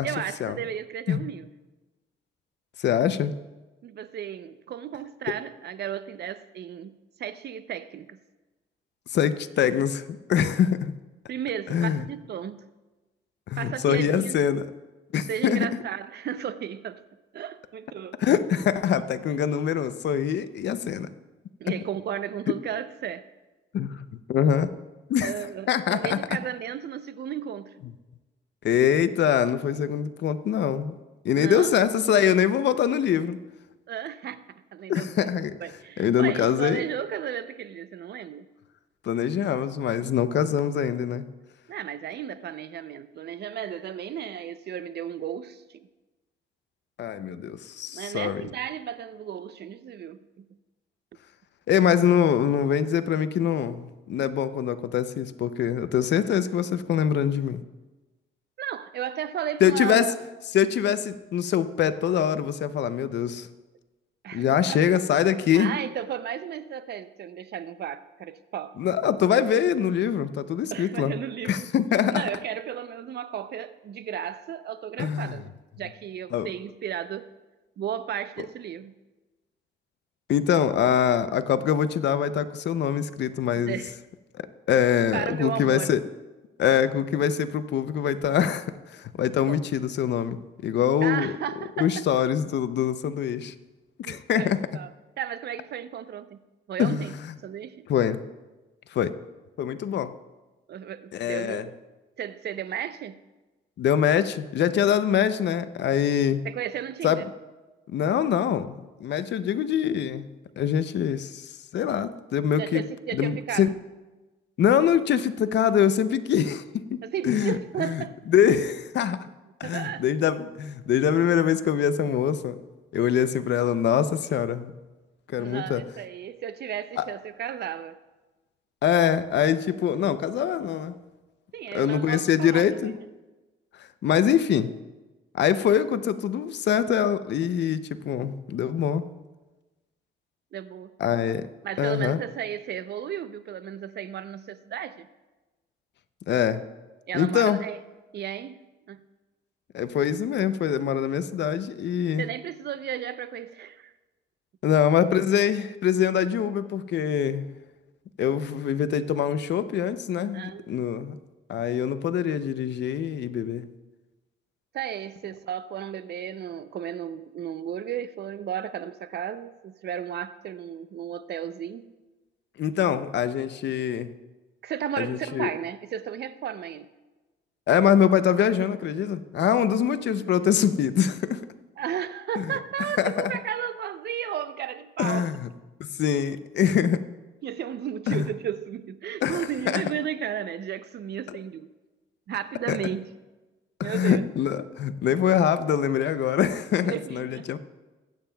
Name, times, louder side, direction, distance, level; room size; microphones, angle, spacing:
voice 1, 0.0-1.5 3.8-8.2 11.3-12.6 13.6-14.4 15.3-17.0 17.3-18.2 21.6-23.3 25.2-27.8 31.4-31.7 33.9-35.3 35.6-38.5 40.0-40.4 41.7-45.9 47.9-50.5 58.6-60.1 64.2-65.0 65.5-68.8 70.7-71.7 72.1-75.5 75.8-77.3 77.8-78.9 83.5-83.9 85.1-85.9 89.5-89.6 91.0-92.1 94.1-94.9 95.2-96.4 96.7-97.1 97.4-97.9 100.7-101.8 102.2-103.2 106.4-107.2 112.6-113.7 117.0-118.2 118.5-118.6 119.6-120.0 125.4-128.0 131.5-133.0 140.5-140.9 141.6-145.1 147.1-147.8 148.1-148.6 148.9-149.0 152.2-153.9 160.3-160.7 164.7-171.9 174.6-176.9 181.8-185.3 187.4-191.7 192.3-193.1 193.8-194.3 196.8-197.5, right 9 dB, 55° right, 0.5 m, -34 dB
voice 2, 2.8-3.3 9.1-10.9 11.7-12.0 13.5-14.6 15.1-15.7 18.2-21.1 21.7-21.8 23.7-24.7 25.1-25.3 25.7-26.2 28.6-31.0 31.2-33.4 34.9-35.5 36.0-36.8 39.0-41.3 47.0-48.4 51.7-57.6 59.6-60.1 60.5-63.5 64.3-65.7 68.8-71.1 71.5-72.2 75.0-75.3 76.3-76.5 80.3-83.8 84.7-86.0 86.6-91.3 91.8-93.5 94.1-94.6 96.8-97.1 97.9-98.2 98.9-99.1 99.6-100.1 101.1-101.7 103.8-106.4 107.0-107.2 107.9-110.3 110.6-112.8 113.1-113.7 114.6-117.0 117.2-119.3 119.6-122.6 122.9-124.7 125.3-125.8 127.0-127.1 128.8-130.9 131.7-132.9 134.0-134.7 135.3-139.0 141.0-141.5 141.8-142.2 146.3-146.6 147.1-147.6 149.7-152.2 154.6-157.5 158.2-161.2 161.5-163.7 172.6-174.1 175.0-175.5 177.7-181.4 182.4-182.5 183.0-183.3 185.0-185.5 186.0-187.0 188.1-188.3 189.2-189.5 189.7-189.8 192.7-192.8 193.8-197.6, left 9 dB, 60° left, 0.6 m, -24 dB
22.5 x 8.8 x 2.3 m
cardioid pair, 90°, 20 cm